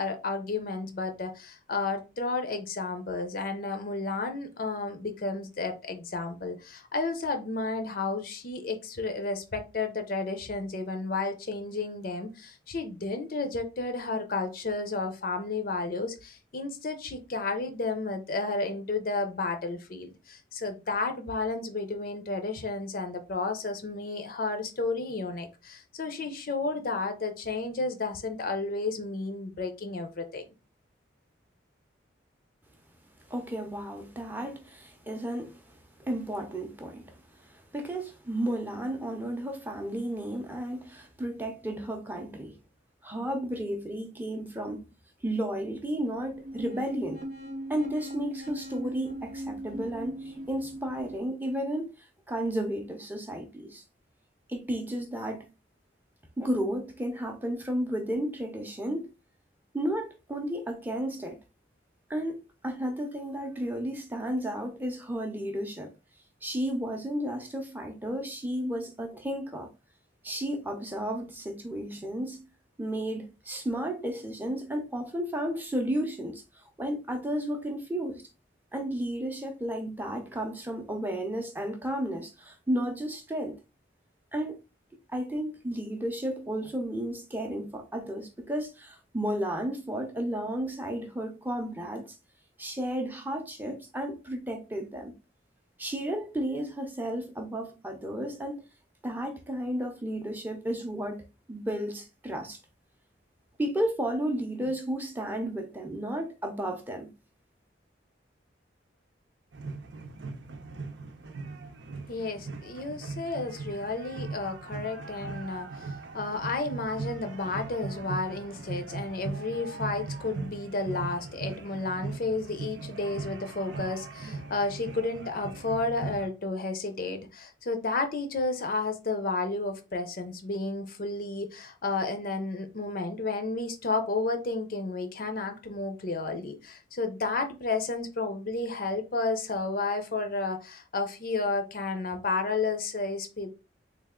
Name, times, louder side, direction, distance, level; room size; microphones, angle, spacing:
voice 1, 0.0-30.4 112.1-143.5, left 3 dB, 50° left, 0.5 m, -32 dB
voice 2, 33.3-42.6 43.0-44.9 45.2-47.2 47.7-53.8 54.5-55.5 56.4-59.1 59.7-61.4 62.1-65.9 66.4-69.7 70.2-72.4 72.8-78.3 78.7-83.6 84.3-84.6 85.1-92.1 92.6-95.1 95.8-98.6 99.0-101.2 101.5-102.6 103.6-107.1, right 1 dB, 10° right, 0.6 m, -33 dB
sound 1, 46.0-51.2, right 1 dB, 45° right, 0.8 m, -39 dB
sound 2, 109.5-126.3, right 4 dB, 80° right, 0.7 m, -39 dB
3.3 x 2.4 x 3.6 m
head